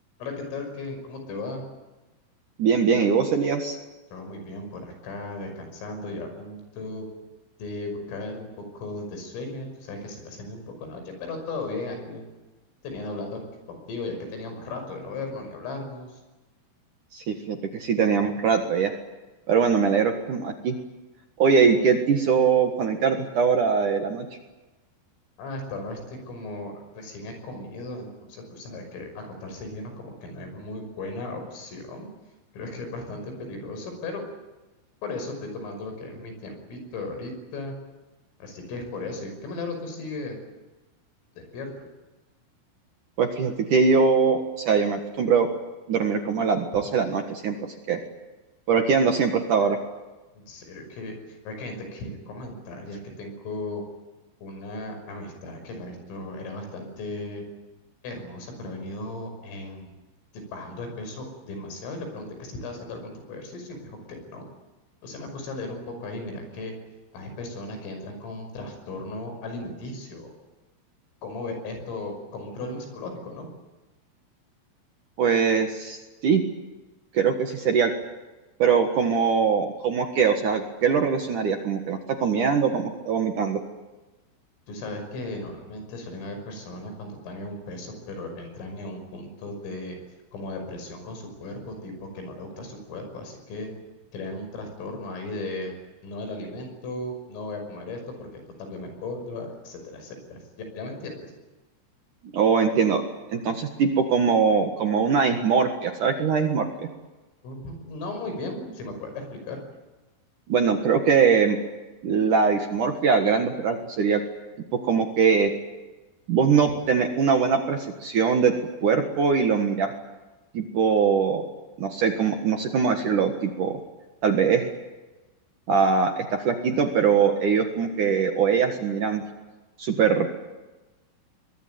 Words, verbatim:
Hola, ¿qué tal? ¿Qué, cómo te va? Bien, bien. ¿Y vos, Elías? Todo muy bien por acá, descansando y a punto de caer un poco de sueño. Tú sabes que se está haciendo un poco noche, pero todo bien. Aquí teniendo hablando contigo, ya que teníamos rato de no vernos ni hablarnos. Sí, fíjate que sí teníamos rato ya. Pero bueno, me alegro que estemos aquí. Oye, ¿y qué te hizo conectarte a esta hora de la noche? Ah, esta hora estoy como recién he comido, entonces tú sabes que acostarse lleno como que no es muy buena opción. Creo que es bastante peligroso, pero por eso estoy tomando lo que es mi tiempito ahorita. Así que es por eso. ¿Y qué milagro tú sigues despierto? Pues fíjate que yo, o sea, yo me acostumbro a dormir como a las doce de la noche siempre, así que por aquí ando siempre a esta hora. En serio, que hay gente que comentar, ya que tengo una amistad que la visto era bastante hermosa, pero ha venido en, de- bajando de peso demasiado y le pregunté que si estaba haciendo algún tipo de ejercicio y me dijo que no. Entonces me puse a leer un poco ahí, mira que hay personas que entran con trastorno alimenticio. ¿Cómo ves esto como un problema psicológico, no? Pues sí, creo que sí sería, pero como, ¿cómo qué? O sea, ¿qué lo relacionaría? ¿Como que no está comiendo, como que está vomitando? Tú sabes que normalmente suelen haber personas cuando están en un peso, pero entran en un punto de como depresión con su cuerpo, tipo que no le gusta su cuerpo, así que crean un trastorno ahí de no el alimento, no voy a comer esto porque esto también me engorda, etcétera, etcétera. ¿Ya, ya me entiendes? O entiendo. Entonces, tipo como, como una dismorfia. ¿Sabes qué es la dismorfia? Ujú. No muy bien, si me puedes explicar. Bueno, creo que la dismorfia a grandes rasgos sería tipo como que vos no tenés una buena percepción de tu cuerpo y lo mirás tipo, no sé cómo, no sé cómo decirlo, tipo, tal vez ah, está flaquito, pero ellos como que, o ellas se miran súper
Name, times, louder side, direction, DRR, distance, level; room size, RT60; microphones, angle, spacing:
voice 1, 0.2-1.6 4.1-7.1 7.6-12.2 12.8-13.4 13.7-16.2 25.4-32.1 32.5-34.2 35.0-37.7 38.4-40.4 41.4-41.7 50.3-53.8 54.4-57.4 58.0-59.9 60.5-64.5 65.0-66.7 67.1-70.3 71.2-73.5 84.7-90.0 90.3-93.7 94.1-95.7 96.0-101.3 107.4-109.6, left 2 dB, 90° left, 5 dB, 8.3 m, -36 dB
voice 2, 2.6-3.8 17.1-18.9 19.5-20.8 21.4-24.3 43.2-45.5 45.9-47.6 47.9-48.0 48.7-49.8 75.2-76.4 77.1-77.9 78.6-83.6 102.3-103.0 103.3-106.7 110.5-111.6 112.0-114.2 114.8-115.5 116.3-118.5 118.8-119.9 120.5-121.5 121.8-123.7 124.2-124.7 125.7-129.2 129.8-130.3, right 6 dB, 60° right, 4 dB, 2.3 m, -22 dB
24.5 x 20.5 x 9.4 m, 1.1 s
omnidirectional pair, 5.6 m